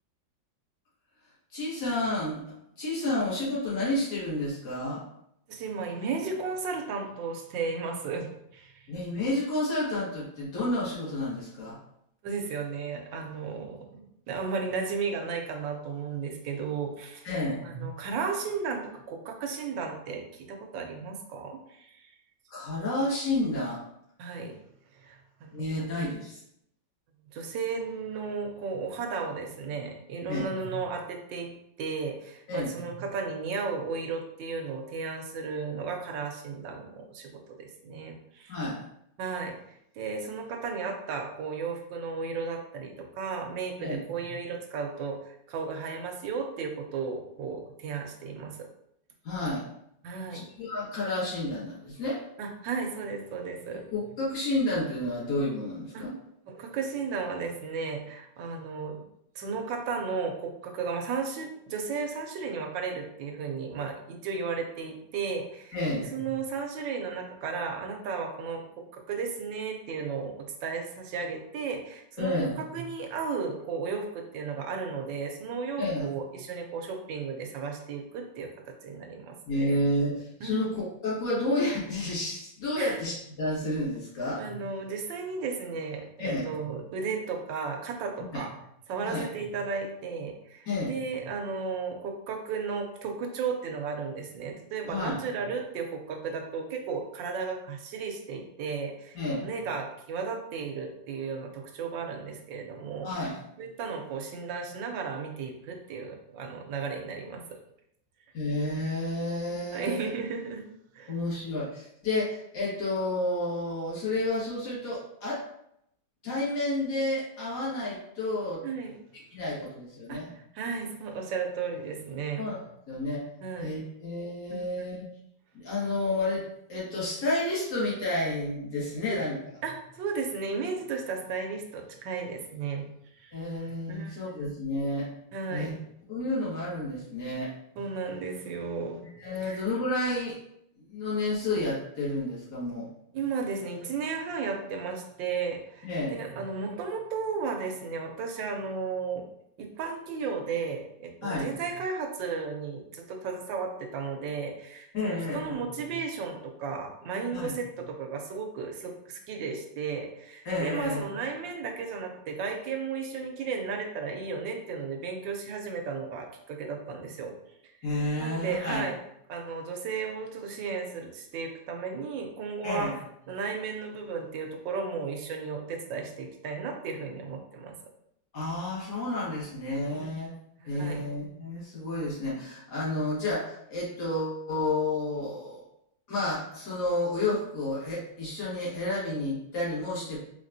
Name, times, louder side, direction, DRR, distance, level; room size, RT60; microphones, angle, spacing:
voice 1, 1.5-5.0 8.9-11.8 17.2-17.6 22.5-23.8 25.5-26.4 30.2-30.5 32.5-32.8 38.5-38.8 43.8-44.0 49.2-49.6 50.3-52.2 53.7-56.1 65.7-66.1 72.2-72.6 75.8-76.1 79.5-84.4 86.2-86.5 88.3-88.4 89.0-89.3 90.7-91.0 94.9-95.2 99.1-99.5 103.0-103.4 108.3-110.1 111.1-115.4 116.2-118.6 119.3-120.3 122.4-122.6 122.9-123.3 123.6-125.1 125.5-126.4 126.7-129.4 133.3-135.1 135.5-135.7 136.1-137.5 139.2-140.4 140.8-142.9 145.8-146.2 151.2-151.5 154.9-155.7 157.3-157.5 160.4-161.0 167.8-168.8 172.6-172.9 178.3-180.3 180.7-185.6 186.1-190.2, left 2 dB, 60° left, -8 dB, 2.2 m, -30 dB
voice 2, 5.5-8.8 12.2-17.3 17.6-22.1 24.2-24.5 24.9-25.7 27.3-31.5 31.8-38.6 39.2-48.7 50.0-50.4 52.4-53.8 55.9-56.0 56.5-59.0 59.3-68.6 68.9-79.8 80.4-80.7 82.7-83.0 84.4-88.5 88.9-103.1 103.6-107.6 109.7-110.6 110.9-111.1 118.6-119.0 120.1-122.5 123.4-123.7 124.5-124.6 129.1-129.3 129.6-132.8 133.2-133.4 133.9-134.1 135.3-135.7 137.8-139.0 139.4-139.6 143.1-149.3 149.6-167.3 168.2-169.0 169.3-172.9 173.3-177.7 179.9-180.1 180.6-181.0, right 5 dB, 80° right, 3 dB, 1.4 m, -34 dB
4.2 x 3.5 x 2.6 m, 0.75 s
omnidirectional pair, 2.0 m